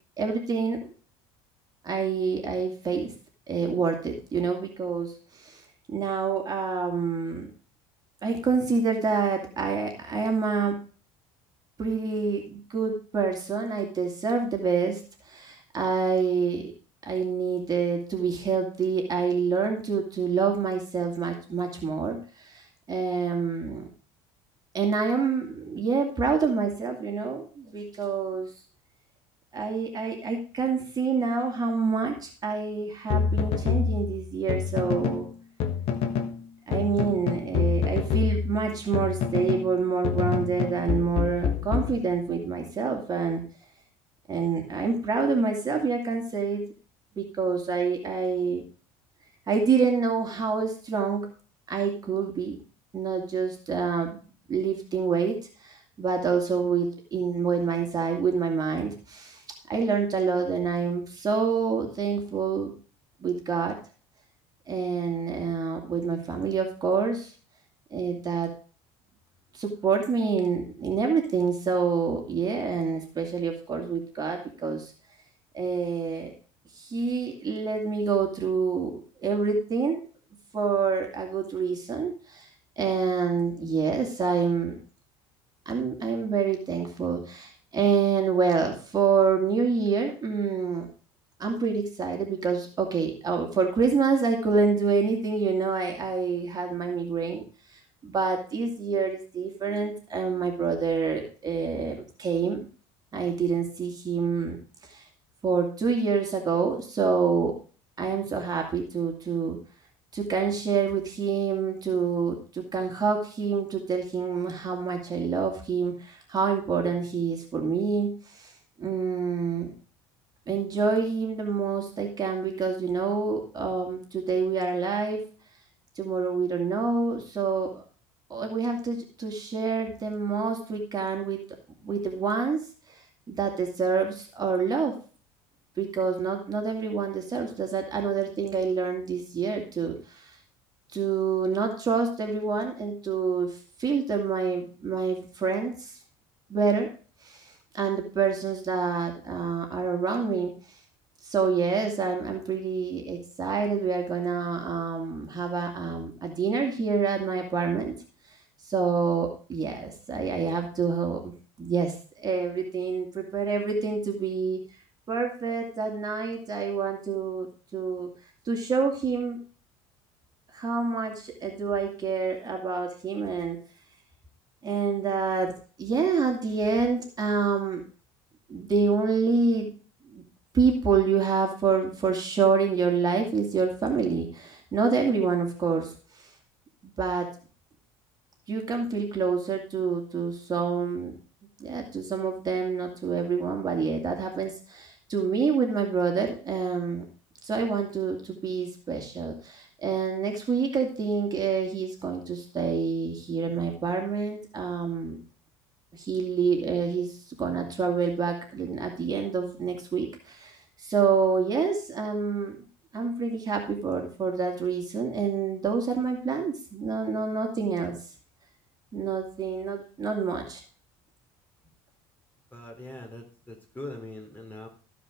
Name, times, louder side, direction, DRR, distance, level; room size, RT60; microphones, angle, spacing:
voice 1, 0.2-0.8 1.8-3.1 3.5-5.6 5.9-7.5 8.2-10.8 11.8-15.0 15.2-16.6 17.1-23.9 24.7-28.5 29.5-35.3 36.7-43.4 44.3-46.6 47.2-48.6 49.5-51.3 51.7-52.6 52.9-54.2 54.5-59.4 59.7-62.7 63.2-63.7 64.7-67.3 67.9-68.5 69.5-74.9 75.5-76.3 76.8-80.0 80.5-82.5 82.8-84.7 85.7-90.9 91.4-97.4 97.7-102.7 103.1-104.6 104.9-105.0 105.4-107.5 108.0-109.6 110.1-118.5 118.8-119.7 120.5-125.2 126.0-127.8 128.3-131.4 131.8-132.6 133.3-134.9 135.8-140.4 140.9-146.0 146.5-146.9 147.2-150.5 151.2-157.9 158.6-161.3 161.6-164.6 165.1-168.1 168.5-169.4 170.5-173.6 174.6-177.8 178.5-179.7 180.1-180.2 180.5-186.3 186.8-187.3 188.5-191.1 191.6-197.0 197.4-205.2 205.9-212.6 212.9-218.0 218.9-220.6, right 5 dB, 35° right, 2 dB, 2.5 m, -27 dB
sound 1, 33.1-35.3 35.6-36.4 36.7-39.7 40.0-42.5, left 6 dB, 60° left, 1.4 m, -27 dB
voice 2, 222.5-224.7, left 1 dB, 15° left, 3 dB, 3.6 m, -41 dB
15.0 x 5.1 x 5.0 m, 0.38 s
supercardioid pair, 95°, 12 cm